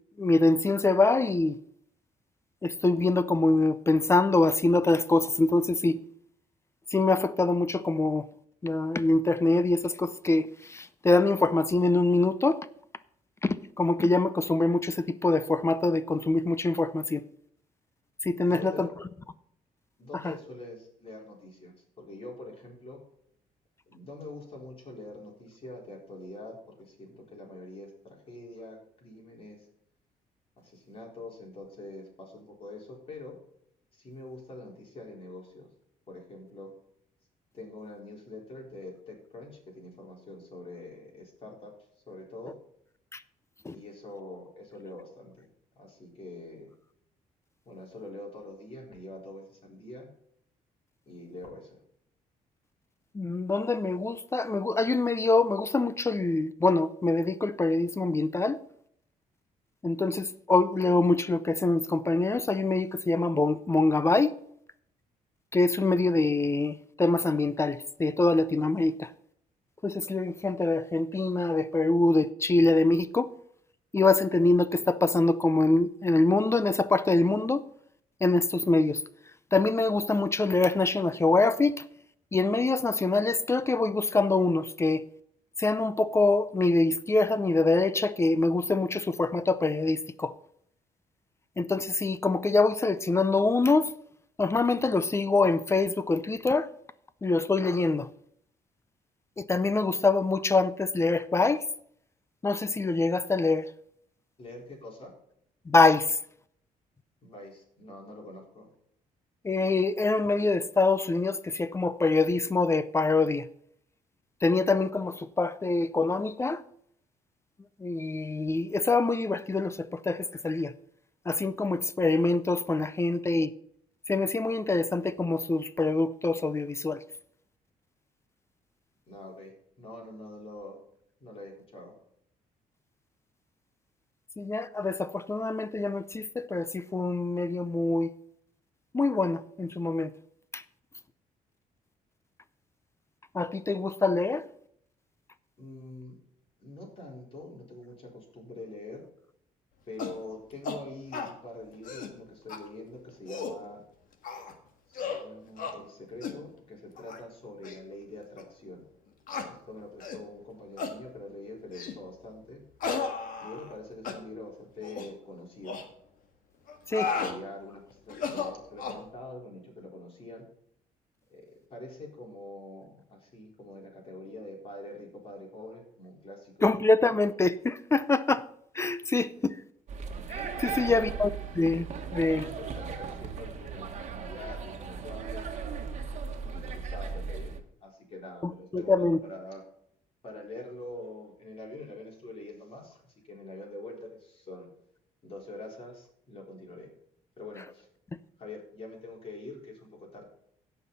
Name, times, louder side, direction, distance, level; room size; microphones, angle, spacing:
voice 1, 0.2-1.6 2.6-6.0 6.9-8.3 8.6-12.6 13.4-17.2 18.2-18.9 20.1-20.3 43.1-43.2 43.6-43.8 53.1-58.6 59.8-64.3 65.5-69.1 69.8-73.3 73.9-77.6 78.2-79.0 79.5-81.8 82.3-85.0 85.6-90.3 91.6-93.9 94.4-96.7 97.2-98.1 99.4-101.6 102.4-103.7 105.7-106.2 109.4-113.5 114.4-116.6 117.8-120.7 121.3-123.5 124.1-127.0 134.4-138.1 138.9-140.1 140.5-140.6 143.3-144.4 166.9-167.1 176.6-178.4 178.7-179.6 180.3-182.5 188.4-189.2, left 3 dB, 20° left, 0.5 m, -25 dB
voice 2, 18.4-18.9 20.0-23.0 23.9-29.7 30.6-33.4 33.9-35.7 36.1-36.7 37.5-41.7 42.1-42.6 43.7-45.5 45.8-46.7 47.7-50.1 51.1-51.8 104.4-105.1 107.2-108.7 129.1-130.8 131.2-132.0 145.6-146.2 146.6-149.0 149.9-153.8 154.9-158.8 159.5-162.6 163.4-165.8 166.9-170.4 171.3-176.7 179.4-179.5 180.6-181.2 182.1-185.5 186.5-189.6 190.2-194.7 195.2-196.9 197.4-197.9 198.4-200.2, left 2 dB, 40° left, 4.3 m, -45 dB
sound 1, 150.0-150.2 150.6-150.8 151.1-151.3 151.7-152.1 152.5-152.6 153.1-153.6 154.2-154.5 154.9-155.2 155.6-155.8 156.2-156.4 157.0-157.2 157.6-157.8 158.4-158.5 159.3-159.5 160.0-160.2 160.8-161.0 161.7-162.0 162.8-163.8 164.0-164.2 164.8-165.1 165.6-165.8 166.7-167.4 168.1-169.0, left 5 dB, 70° left, 1.7 m, -34 dB
sound 2, 179.9-187.6, right 5 dB, 55° right, 1.5 m, -37 dB
16.5 x 5.8 x 4.1 m
cardioid pair, 115°, 14 cm